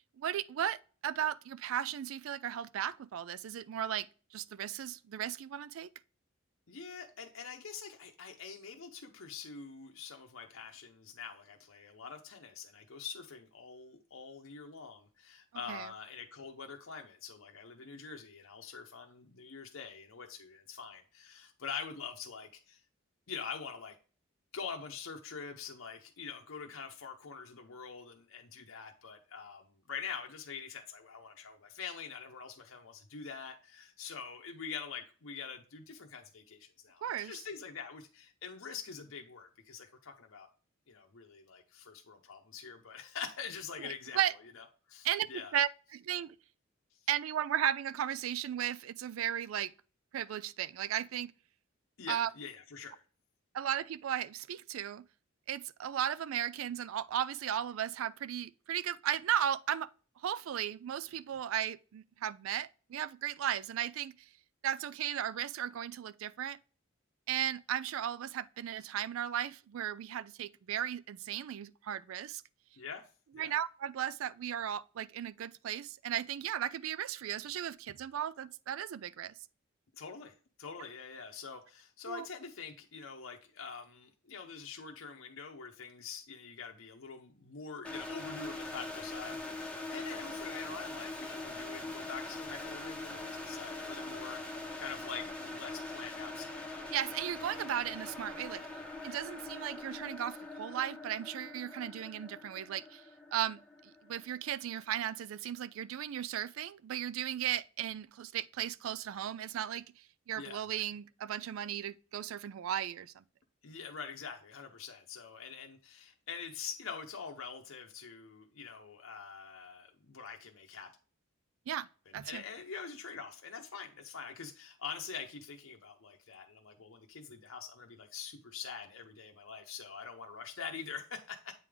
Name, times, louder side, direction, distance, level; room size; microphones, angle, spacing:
voice 1, 0.2-5.9 15.7-15.9 37.0-37.4 43.8-44.3 45.0-46.4 47.1-49.7 50.1-51.3 52.1-52.3 53.5-55.0 55.5-59.9 60.2-64.1 64.6-66.6 67.3-72.4 73.3-79.3 82.0-82.3 96.9-98.6 99.0-103.0 103.3-103.6 104.0-109.8 110.3-113.2 121.7-121.9 122.1-122.4, right 10 dB, 75° right, 0.3 m, -35 dB
voice 2, 6.7-22.8 23.3-23.9 24.5-40.5 40.9-44.2 44.5-45.5 52.0-53.0 72.8-73.0 73.4-73.5 80.0-80.3 80.6-97.0 110.4-110.8 113.6-120.9 122.2-131.5, left 6 dB, 70° left, 0.7 m, -45 dB
sound 1, 87.8-104.7, left 2 dB, 5° left, 0.9 m, -43 dB
8.3 x 3.4 x 3.5 m
head